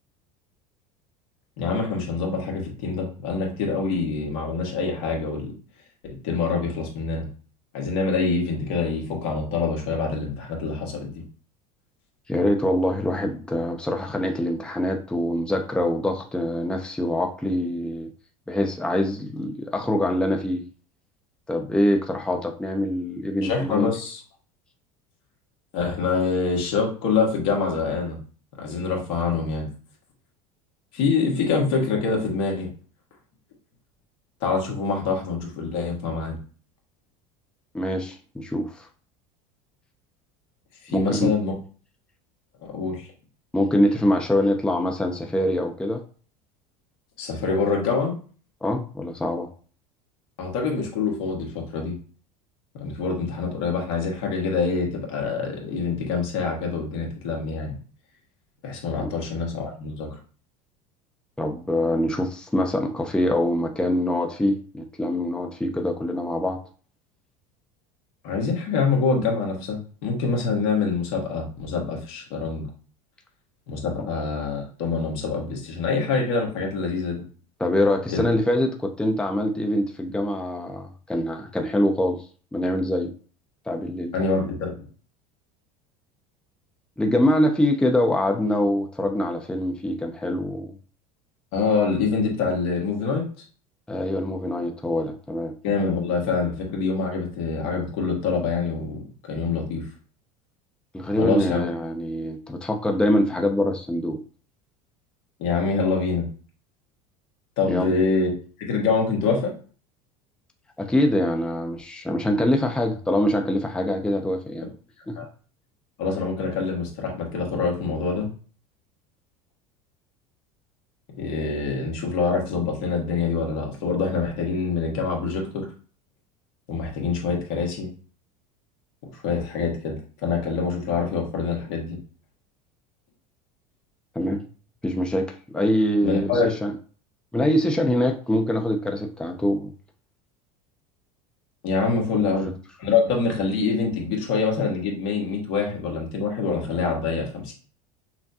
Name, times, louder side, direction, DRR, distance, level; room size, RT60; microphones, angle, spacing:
voice 1, 1.6-5.5 6.2-7.3 7.7-11.2 23.4-24.2 25.7-28.2 28.6-29.7 30.9-32.7 34.4-36.4 40.8-41.5 42.6-43.1 47.2-48.1 50.4-52.0 52.7-57.8 58.6-60.1 68.2-72.7 73.7-77.2 78.1-78.2 84.1-84.7 91.5-93.4 95.6-99.8 101.2-101.6 105.4-106.3 107.6-108.3 108.7-109.5 115.1-115.2 116.0-118.3 121.2-125.7 126.7-127.9 129.1-130.0 130.2-132.0 136.0-136.5 141.6-142.5 142.8-147.5, left 4 dB, 70° left, 0 dB, 1.7 m, -25 dB
voice 2, 12.3-18.1 18.5-20.6 21.5-23.9 37.7-38.9 40.9-41.3 43.5-46.0 48.6-49.5 59.0-59.1 61.4-66.6 77.6-82.2 82.5-83.1 83.7-84.1 87.0-90.7 93.9-95.5 100.9-104.2 107.7-108.0 110.8-114.7 115.1-115.2 134.1-134.4 134.8-136.7 137.3-139.7 142.1-142.5, left 1 dB, 5° left, 3 dB, 0.6 m, -24 dB
5.9 x 2.2 x 2.8 m, 0.39 s
hypercardioid pair, 90°, 19 cm